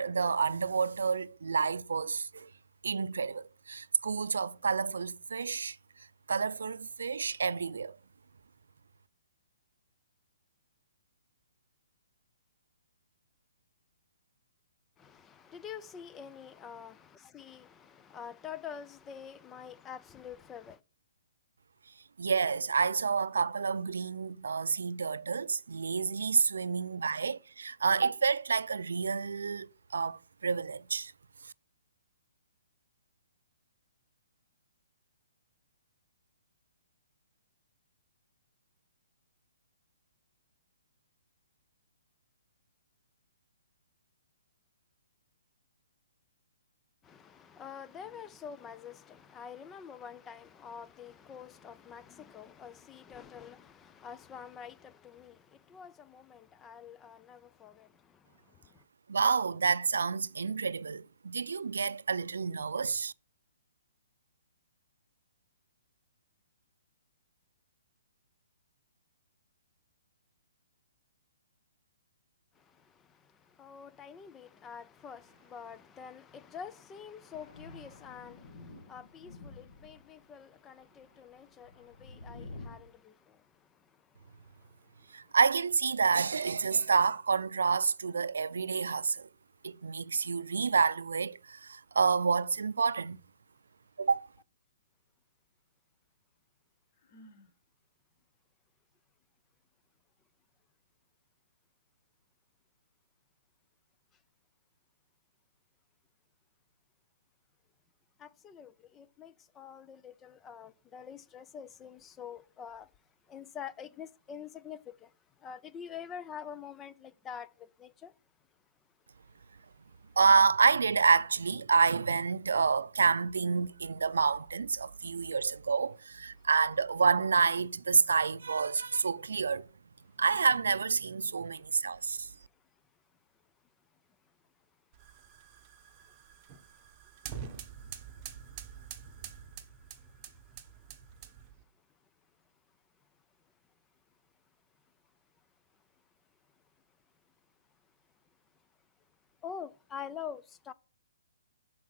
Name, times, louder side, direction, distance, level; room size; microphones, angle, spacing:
voice 1, 0.0-2.5 2.8-5.8 6.3-8.0 22.2-31.1 59.1-63.1 85.1-89.3 89.6-93.2 94.0-94.3 120.2-129.7 130.2-132.3, right 5 dB, 90° right, 0.4 m, -28 dB
voice 2, 15.0-20.8 47.0-58.8 72.5-85.3 108.2-112.9 113.3-118.1 138.2-138.3 140.3-140.4 149.4-150.7, left 7 dB, 10° left, 0.4 m, -47 dB
Thunder, 77.3-80.3 80.8-82.8, left 2 dB, 55° left, 2.4 m, -49 dB
Sigh, 96.9-97.6, equal, 30° left, 1.3 m, -56 dB
sound 1, 134.9-141.6, right 8 dB, 20° right, 1.0 m, -47 dB
11.5 x 4.7 x 5.8 m
hypercardioid pair, 170°, 0 cm